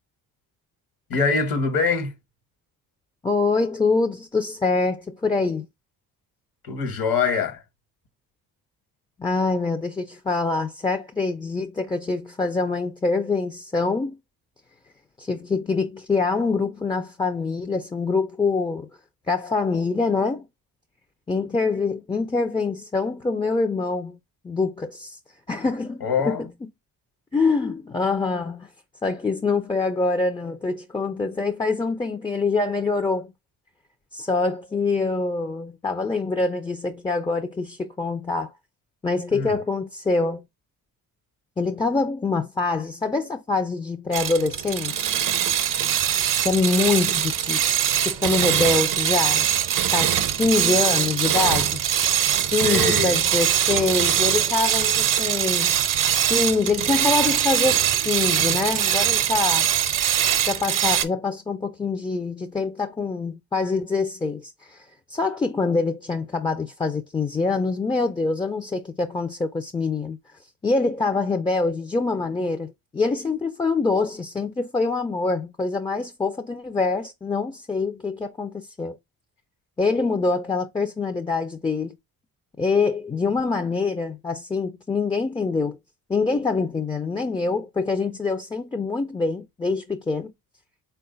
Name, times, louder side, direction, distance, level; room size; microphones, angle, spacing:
voice 1, 1.1-2.1 6.6-7.6 26.0-26.5 39.3-39.6 52.6-53.2, left 4 dB, 60° left, 1.2 m, -24 dB
voice 2, 3.2-5.7 9.2-14.2 15.2-18.9 19.3-20.5 21.3-24.2 24.4-25.2 25.5-26.3 27.3-28.7 29.0-33.3 34.1-38.5 39.0-40.4 41.6-45.1 46.4-49.5 49.9-51.8 52.4-55.8 56.2-59.7 60.5-70.2 70.6-79.0 79.8-82.0 82.6-85.8 86.1-90.3, left 3 dB, 15° left, 0.4 m, -25 dB
sound 1, 44.1-61.0, right 10 dB, 55° right, 0.6 m, -22 dB
3.8 x 2.3 x 3.7 m
cardioid pair, 75°, 39 cm